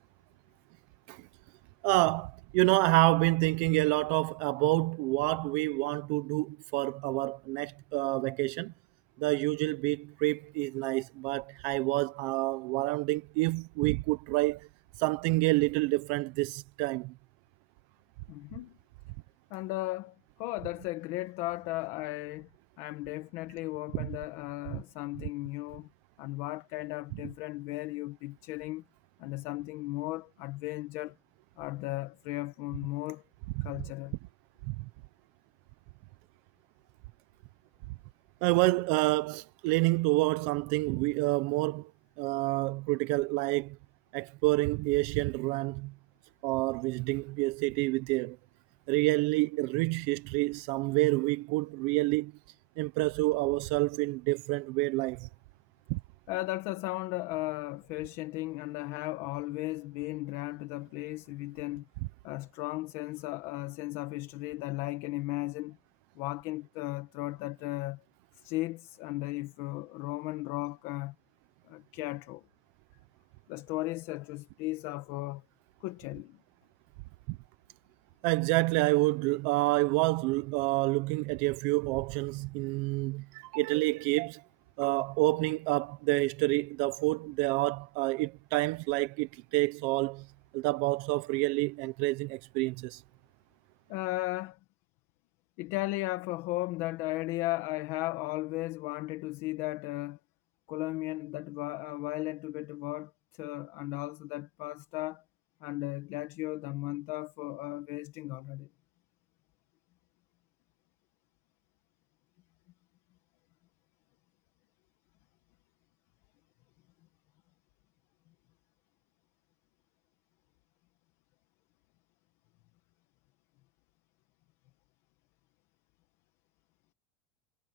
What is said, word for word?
Uh, you know, I have been thinking a lot of about what we want to do for our next uh, vacation. The usual beach trip is nice, but I was uh, wondering if we could try something a little different this time. Mhm. And uh, oh, that's a great thought. Uh, I I'm definitely open to uh, something new. And what kind of different were you picturing? And something more adventure, or the free of more cultural. I was uh, leaning towards something we, uh, more uh, critical, like exploring ancient ruins or visiting a city with a really rich history, somewhere we could really impress ourselves in different way life. Uh, that's a sound uh, fascinating, and I have always been drawn to the place with an a strong sense uh, uh, sense of history that I can imagine walking uh, through that uh, streets and if uh, Roman rock uh, uh, Cato. The stories such as piece of uh, could tell. Exactly, I would. Uh, I was uh, looking at a few options in Italy. Keeps uh, opening up the history, the food, the art. Uh, it times like it takes all the box of really encouraging experiences. Uh, Italy of a home, that idea I have always wanted to see that uh, Colombian, that vi- uh, violent to bit what, uh, and also that pasta and uh, glacio, the month of uh, uh, wasting already.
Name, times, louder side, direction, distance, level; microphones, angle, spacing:
voice 1, 1.8-8.7 9.2-14.7 15.0-17.1 24.0-24.1 33.6-33.7 34.7-34.8 38.4-41.9 42.2-43.8 44.1-45.9 46.4-48.4 48.9-52.3 52.8-55.3 55.9-56.0 78.2-84.4 84.8-90.3 90.5-93.0, right 21 dB, 40° right, 0.7 m, -28 dB
voice 2, 18.3-18.7 19.5-22.5 22.8-25.9 26.2-28.8 29.2-31.1 31.6-33.2 33.6-34.1 56.3-61.8 62.2-65.8 66.2-68.0 68.4-71.1 71.7-72.4 73.5-75.4 75.8-76.3 93.9-94.6 95.6-100.2 100.7-103.1 103.4-105.2 105.6-108.7, left 19 dB, 40° left, 1.5 m, -36 dB
supercardioid pair, 180°, 15 cm